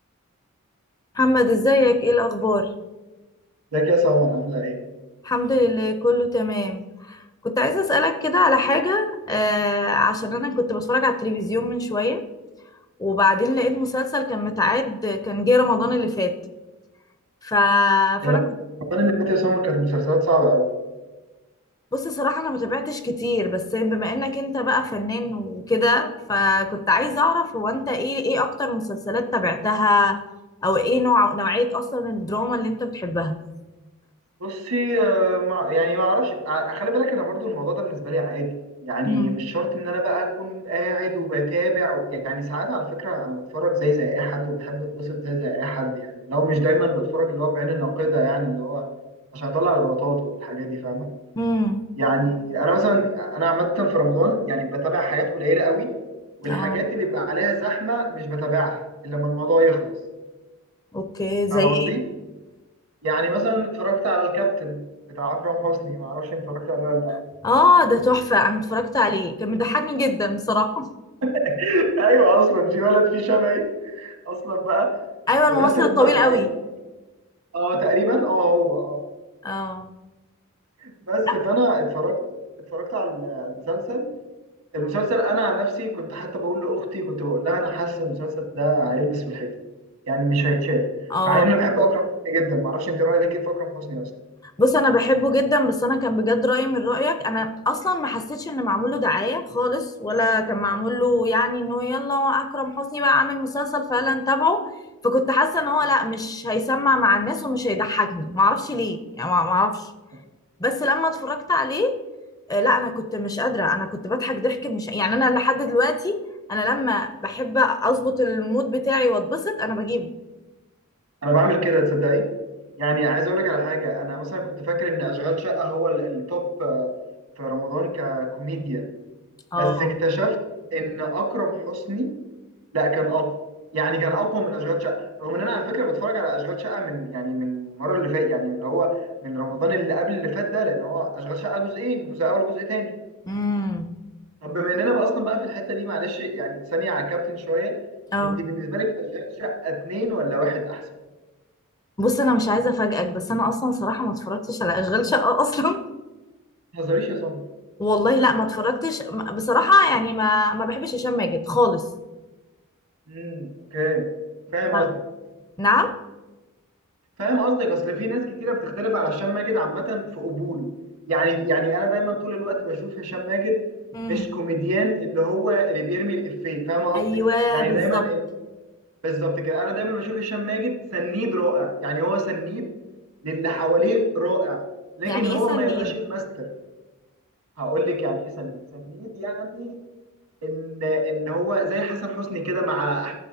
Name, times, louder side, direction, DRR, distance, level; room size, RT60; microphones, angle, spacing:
voice 1, 1.2-2.7 5.2-12.2 13.0-16.3 17.4-18.4 21.9-30.2 30.6-33.4 39.1-39.4 51.4-51.8 56.4-56.8 60.9-61.9 67.4-70.9 75.3-76.5 79.4-79.9 81.3-81.4 91.1-91.5 94.6-104.6 105.0-109.9 110.6-112.0 112.5-116.2 116.5-120.1 129.5-130.0 143.3-143.9 148.1-148.4 152.0-155.8 157.8-161.8 164.7-164.9 165.6-165.9 173.9-174.3 176.9-178.0 185.0-185.9, left 2 dB, 15° left, 8 dB, 0.4 m, -22 dB
voice 2, 3.7-4.8 18.2-18.4 18.9-20.7 34.4-38.5 38.8-48.8 49.3-51.1 52.0-55.9 56.4-59.9 61.5-62.0 63.0-64.8 65.1-67.2 71.2-74.9 75.5-76.5 77.5-79.0 80.8-82.1 82.7-84.1 84.7-89.5 90.0-90.8 91.2-94.1 121.2-122.2 122.8-126.9 127.4-128.8 129.5-130.3 130.7-132.1 132.7-133.3 133.7-139.0 139.2-142.9 144.4-147.7 148.2-150.8 156.7-157.4 163.1-164.0 164.5-164.9 167.2-170.7 171.1-173.6 174.1-177.2 177.5-178.2 179.0-182.7 183.2-184.6 185.0-186.5 187.6-189.8 190.4-193.1, right 1 dB, 80° right, 3 dB, 1.6 m, -24 dB
11.5 x 7.5 x 2.7 m, 1.1 s
head